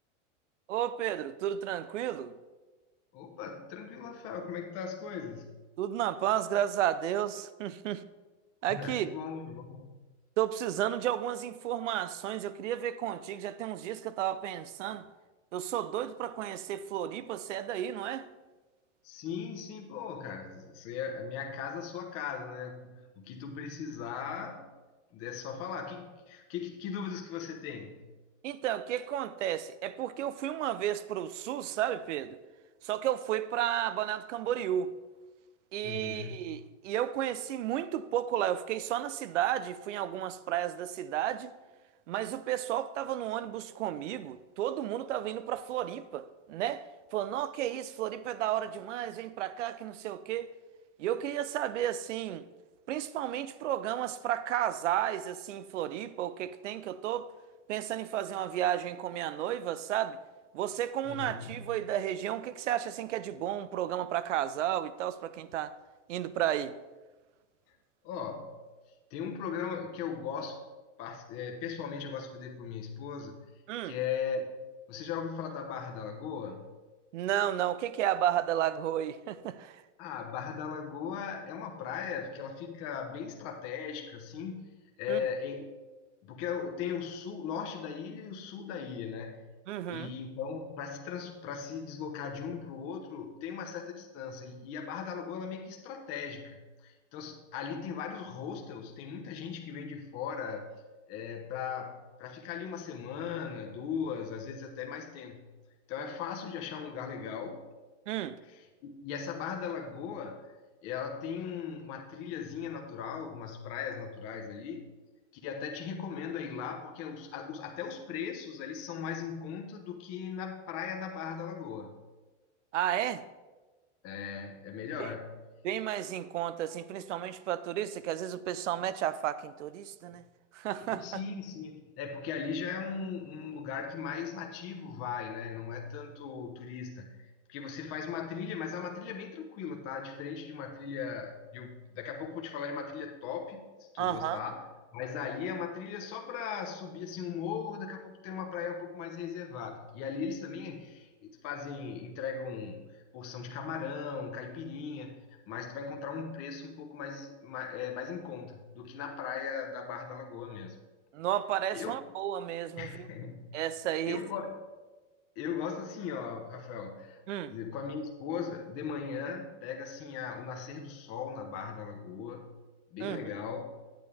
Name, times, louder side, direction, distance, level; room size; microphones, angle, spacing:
voice 1, 0.7-2.4 5.8-8.0 8.6-9.1 10.4-15.0 15.5-18.3 28.4-32.4 32.8-34.9 35.7-41.5 42.1-46.9 47.1-50.5 51.0-52.4 52.9-57.3 57.7-60.2 60.5-65.8 66.1-66.8 73.7-74.0 77.1-79.8 85.1-85.2 89.7-90.1 108.1-108.4 122.7-123.2 125.0-125.1 125.6-130.2 130.5-131.2 144.0-144.4 161.1-163.1 163.5-164.2 167.3-167.6 173.0-173.3, right 11 dB, 80° right, 0.6 m, -32 dB
voice 2, 3.1-5.5 8.7-10.0 19.0-24.7 25.1-28.1 35.8-36.4 61.1-61.7 68.0-68.5 69.1-70.6 71.0-73.5 73.8-74.5 74.9-76.7 80.0-84.7 85.0-85.7 86.2-89.4 89.9-100.7 101.1-105.4 105.9-107.6 108.8-110.5 110.8-114.8 115.3-122.0 124.0-125.4 130.8-143.7 143.9-144.6 144.9-155.2 155.5-160.8 161.7-161.9 162.8-163.6 164.0-164.6 165.4-167.2 167.5-172.5 172.9-173.7, left 6 dB, 40° left, 1.2 m, -38 dB
9.2 x 8.5 x 3.5 m
supercardioid pair, 135°, 36 cm